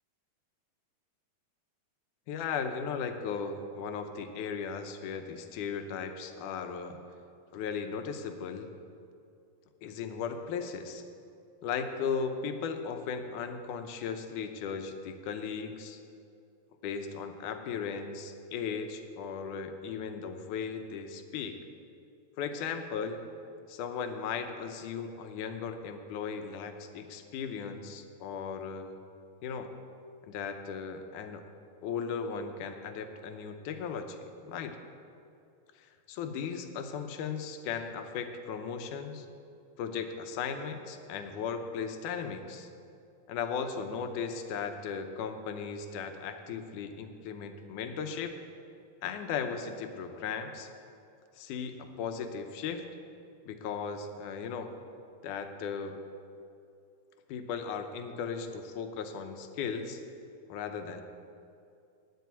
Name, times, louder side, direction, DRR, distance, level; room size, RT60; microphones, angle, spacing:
voice 1, 2.3-7.0 7.5-8.7 9.8-11.0 11.6-16.0 16.8-21.6 22.4-23.2 23.7-28.9 29.4-29.7 30.3-31.4 31.8-34.8 35.8-39.3 39.8-42.7 43.3-48.4 49.0-50.7 51.4-52.9 53.5-54.7 55.2-56.0 57.3-60.0 60.5-61.0, left 6 dB, 85° left, 7 dB, 2.3 m, -37 dB
9.3 x 9.2 x 8.3 m, 2.5 s
omnidirectional pair, 3.6 m